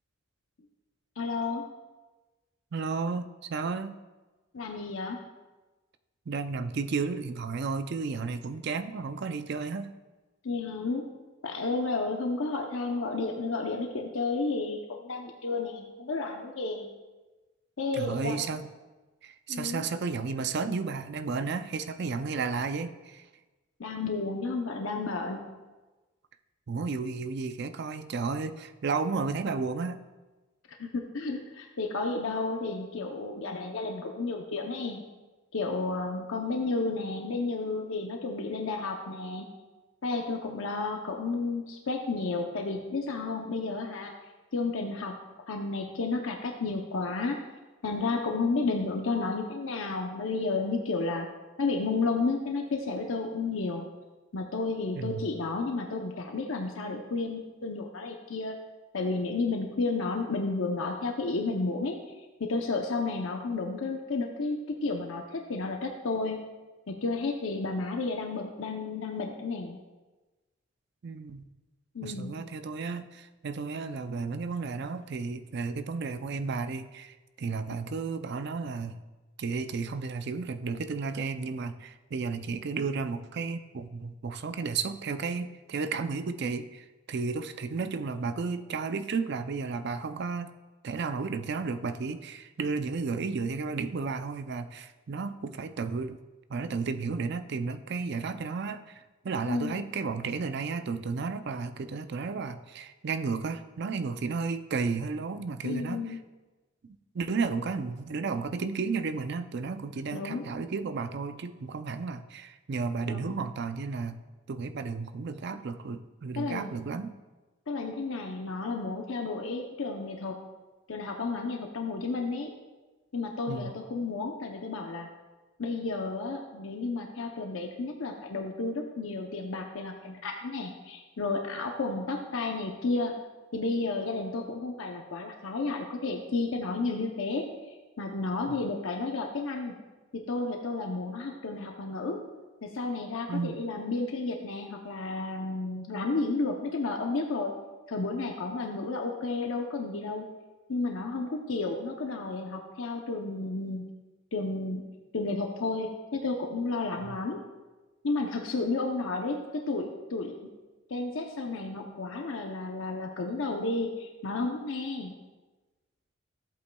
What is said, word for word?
Alo, Alo, sao á? làm gì vậy? Đang nằm chiêu chiêu lướt điện thoại thôi chứ dạo này cũng chán quá, không có đi chơi hết. Gì hả? Tại lâu rồi không có hỏi thăm gọi điện gọi điện nói chuyện chơi gì cũng đang nghỉ trưa nè, không biết làm cái gì. Thế Trời bữa ơi, giờ sao sao sao ừ, sao có giọng gì mà sến dữ bà, đang bệnh á hay sao cái giọng nghe lạ lạ vậy? đang buồn chứ không phải là đang bệnh. Ủa vụ vụ gì kể coi. Trời ơi, lâu lắm rồi mới thấy bà buồn á. Thì có gì đâu, thì kiểu gia đình gia đình cũng nhiều chuyện này, kiểu ờ, con bé Như nè, bé Như thì nó chuẩn bị lên đại học nè. Cái tôi cũng lo, cũng stress nhiều, tại vì biết sao không, bây giờ hả, chương trình học hành này kia nó cải cách nhiều quá, thành ra cũng không biết định hướng cho nó như thế nào. Mà bây giờ như kiểu là nó bị mông lung á, cái nó chia sẻ với tôi cũng nhiều, mà tôi thì Ừ. tôi chỉ nó nhưng mà tôi cũng chả biết làm sao để khuyên, tôi nhủ nó này kia. Tại vì nếu như mình khuyên nó, định hướng nó theo cái ý mình muốn ấy, thì tôi sợ sau này nó không đúng cái cái cái cái kiểu mà nó thích thì nó là trách tôi. Mà chưa hết thì bà má bây giờ đang bận, đang đang bệnh nữa nè. Ừ. Thật sự Ừ. á, theo tôi á theo tôi á là về mấy cái vấn đề đó, thì về cái vấn đề của em bà đi, thì là bà cứ bảo nó là chị chị không thể nào giải quyết được, được cái tương lai cho em, nhưng mà bây giờ là chị cứ đưa ra một cái một, một số cái đề xuất theo cái theo cái cảm nghĩ của chị. Thì lúc thì nói chung là bà cứ cho nó biết trước là bây giờ là bà không có thể nào mà quyết định cho nó được, bà chỉ đưa ra những cái gợi ý dựa theo cái quan điểm của bà thôi, và nó cũng phải tự và nó tự tìm hiểu để nó tìm được cái giải pháp cho nó á. Với lại là tôi thấy Ừ. cái bọn trẻ thời nay á, tụi tụi nó rất là kiểu tụi nó, tụi nó rất là ngang ngược á. Nói ngang ngược thì nó hơi kỳ hơi lố, nhưng mà kiểu tụi nó Ừ. đứa nào cũng có đứa nào cũng có cái chính kiến cho riêng mình á. Tụi nó cũng chỉ đang tham Đúng. khảo ý kiến của bà thôi, chứ cũng không hẳn là nhờ bà định hướng hoàn toàn, cho nên là tôi nghĩ bà đừng cũng đừng có áp lực, tức đừng có là áp lực lắm. tức là như thế này, nó là muốn theo đuổi cái trường nghệ thuật, trường đại học văn hóa nghệ thuật trong Hồ Chí Minh ấy. Nhưng mà tôi Ừ. thì là tôi không muốn, tại vì tôi bảo là bây giờ á, nếu như mà theo trường đấy, thứ nhất là phải đầu tư rất nhiều tiền bạc về mặt hình ảnh này, rồi áo quần tóc tai này kia. Thì bây giờ gia đình tôi cũng không phải là quá là khá giả để có thể chi cho nó nhiều như thế. Mà nó thì được cái nó giỏi tiếng Anh, thì tôi thì tôi là muốn nó học trường đại học ngoại ngữ, rồi sau này ra Ừ. có thể đi làm biên phiên dịch nè, hoặc là ừm, làm gì cũng được. Nói chung là ông biết rồi, thời buổi này có ngoại ngữ là ok, đâu có cần gì đâu. Nhưng mà nó không có chịu, nó cứ đòi học theo trường trường trường nghệ thuật thôi, thế tôi cũng lo lắng lắm. Nhưng mà thật sự như ông nói đấy, cái tuổi tuổi Gen Z sau này nó quá là là là là cứng đầu đi, nó không có nghe.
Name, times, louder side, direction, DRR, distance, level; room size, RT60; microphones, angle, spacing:
voice 1, 1.2-1.7 4.5-5.2 10.4-11.0 11.4-16.9 17.8-18.4 19.5-19.8 23.8-25.6 30.8-35.0 35.5-39.5 40.0-44.1 44.5-45.2 45.5-47.4 47.8-51.3 51.6-53.9 54.3-58.6 58.9-62.0 62.4-66.4 66.9-69.8 71.9-72.4 99.5-99.8 105.6-106.2 110.1-110.5 113.1-113.3 116.3-116.7 117.7-120.5 120.9-122.5 123.1-125.1 125.6-133.2 133.5-139.7 140.1-142.2 142.6-147.5 147.9-150.2 150.7-153.9 154.3-154.8 155.1-157.4 158.0-160.3 160.9-165.1, left 3 dB, 80° left, 3 dB, 0.7 m, -32 dB
voice 2, 2.7-3.9 6.3-9.9 17.9-18.7 19.2-23.3 26.7-30.0 54.9-55.3 71.0-71.4 72.0-79.0 79.4-90.5 90.8-96.2 96.5-106.1 107.1-117.1 123.5-123.7 138.5-138.6 143.3-143.5 157.0-157.2, right 4 dB, 55° right, 10 dB, 0.5 m, -33 dB
14.0 x 8.3 x 2.3 m, 1.2 s
head